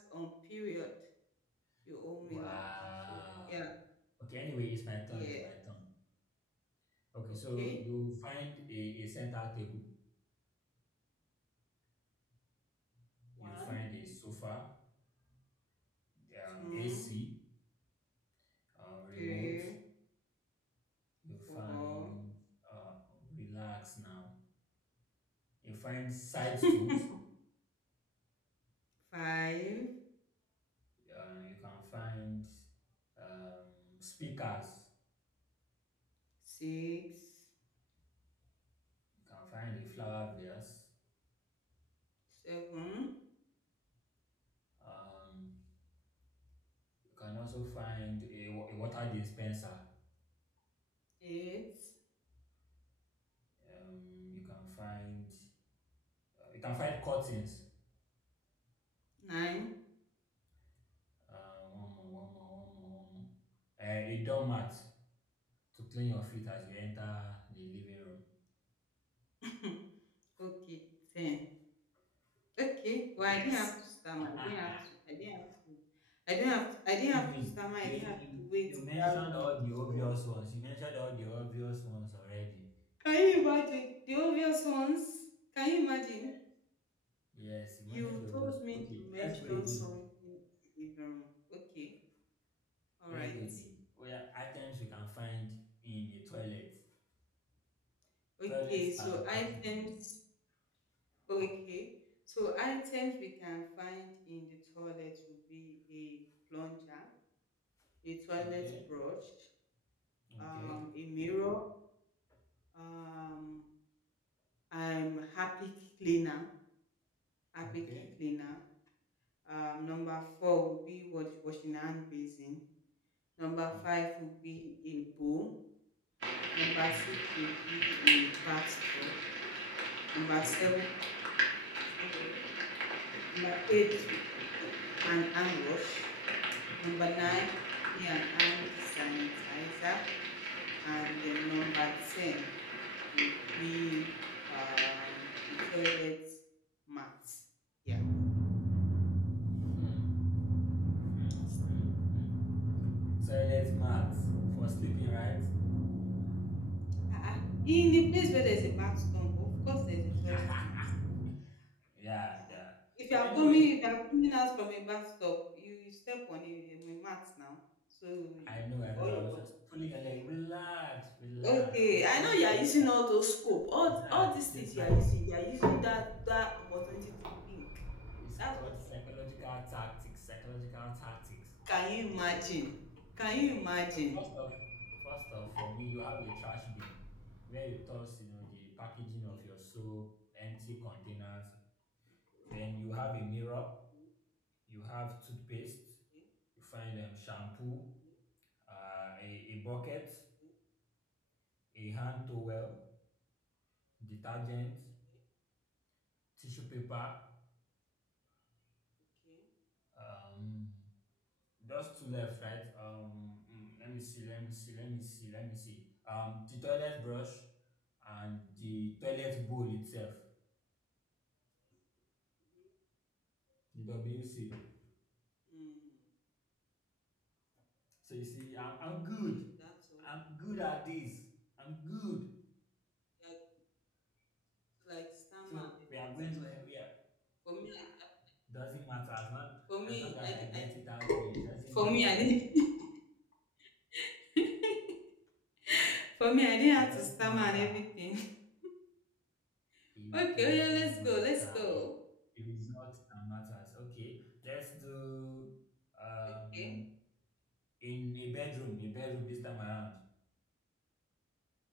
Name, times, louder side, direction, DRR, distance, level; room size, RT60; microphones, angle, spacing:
voice 1, 0.1-0.9 1.9-2.5 3.1-3.2 3.5-3.7 5.1-5.5 7.3-7.8 13.4-13.8 16.6-17.1 19.2-19.7 21.5-22.1 26.6-26.7 29.1-29.9 36.5-37.0 42.4-43.1 51.2-51.6 59.2-59.7 69.4-69.8 70.4-70.8 71.1-71.4 72.6-73.7 74.0-74.7 75.1-75.8 76.3-77.2 77.6-78.7 78.9-79.4 80.0-80.1 83.0-85.1 85.6-86.3 87.9-89.9 90.2-90.4 90.8-91.9 93.0-93.3 98.4-99.9 101.3-101.9 102.4-104.5 104.8-106.2 106.5-107.1 108.0-108.6 108.9-109.2 110.4-111.6 112.7-113.6 114.7-115.7 116.0-116.5 117.5-117.8 118.2-118.6 119.5-122.6 123.4-125.5 126.5-129.1 130.1-130.8 132.0-132.4 133.3-133.9 134.6-134.7 135.0-136.1 136.8-137.5 137.9-138.7 139.0-140.0 140.8-142.5 143.1-144.1 144.5-146.1 146.9-147.4 147.9-148.0 157.1-157.4 157.6-160.4 163.0-167.6 168.0-168.5 168.9-169.4 171.4-177.1 177.5-177.6 178.4-178.7 181.7-182.8 183.2-184.2 185.6-185.7 192.4-192.6 209.3-209.4 225.5-225.9 229.9-230.0 233.2-233.4 234.9-235.0 235.3-235.7 237.5-237.8 239.7-240.6 241.0-241.4 241.8-242.9 243.9-244.8 245.6-248.3 250.1-251.9 256.5-256.7, left 2 dB, 60° left, 2 dB, 0.8 m, -35 dB
voice 2, 2.2-3.7 4.2-6.1 7.1-10.0 13.2-14.7 15.3-15.4 16.2-17.4 18.7-19.7 21.2-22.3 22.6-24.6 25.6-27.0 31.1-32.7 33.2-34.9 39.3-40.9 44.8-45.8 47.2-50.0 53.6-55.5 56.4-57.7 61.3-63.5 63.8-64.9 65.7-68.3 70.4-70.5 73.3-73.7 74.2-74.9 75.4-75.6 77.1-77.5 77.8-82.8 86.2-86.4 87.3-90.0 93.1-96.8 98.5-100.1 108.4-108.9 110.3-110.9 117.6-118.2 123.7-123.9 126.9-127.3 130.6-130.7 133.9-134.1 137.2-137.6 149.6-150.3 151.1-152.5 153.1-155.6 160.1-161.0 161.3-161.6 161.9-163.7 168.4-172.9 174.0-175.1 178.2-181.6 183.9-184.6 185.0-187.2 187.5-191.6 192.5-193.8 194.7-195.8 196.6-198.0 198.7-200.2 201.7-202.9 204.0-204.9 206.4-207.3 209.9-210.8 211.6-217.4 218.0-220.2 223.7-224.8 228.0-231.3 231.6-232.6 235.5-237.0 237.7-238.1 238.5-242.2 246.8-247.8 250.0-251.8 252.4-255.6 255.9-256.9 257.8-260.1, left 1 dB, 15° left, 2 dB, 0.5 m, -44 dB
sound 1, 126.2-146.0, right 1 dB, 60° right, 1.3 m, -37 dB
Drum, 147.9-161.3, right 1 dB, 25° right, 0.6 m, -34 dB
sound 2, 173.6-188.0, equal, 90° right, 1.1 m, -41 dB
4.6 x 3.3 x 3.0 m, 0.71 s
head